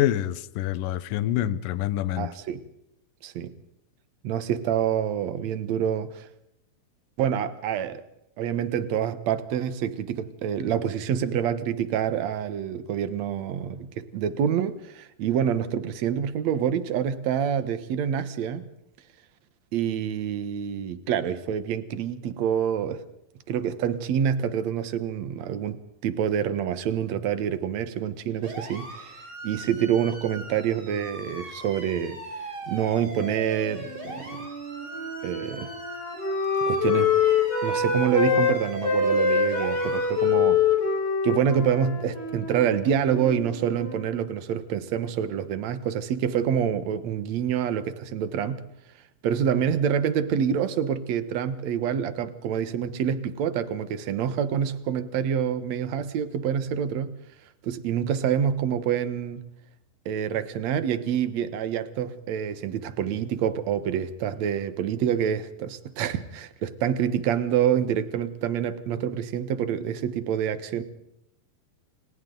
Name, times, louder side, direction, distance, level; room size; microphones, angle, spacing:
voice 1, 0.0-2.3, left 12 dB, 70° left, 2.5 m, -26 dB
voice 2, 2.2-2.6 3.2-3.5 4.2-6.2 7.2-8.0 8.4-18.7 19.7-23.0 23.5-32.2 32.7-34.5 35.2-35.7 36.7-37.1 37.6-40.6 41.2-48.6 49.2-57.2 57.6-59.4 60.1-70.8, right 8 dB, 60° right, 2.3 m, -27 dB
sound 1, 28.4-40.4, right 2 dB, 35° right, 5.3 m, -40 dB
Wind instrument woodwind instrument, 33.6-38.5 38.8-44.1, left 5 dB, 40° left, 6.4 m, -25 dB
29.5 x 28.5 x 4.0 m
omnidirectional pair, 4.2 m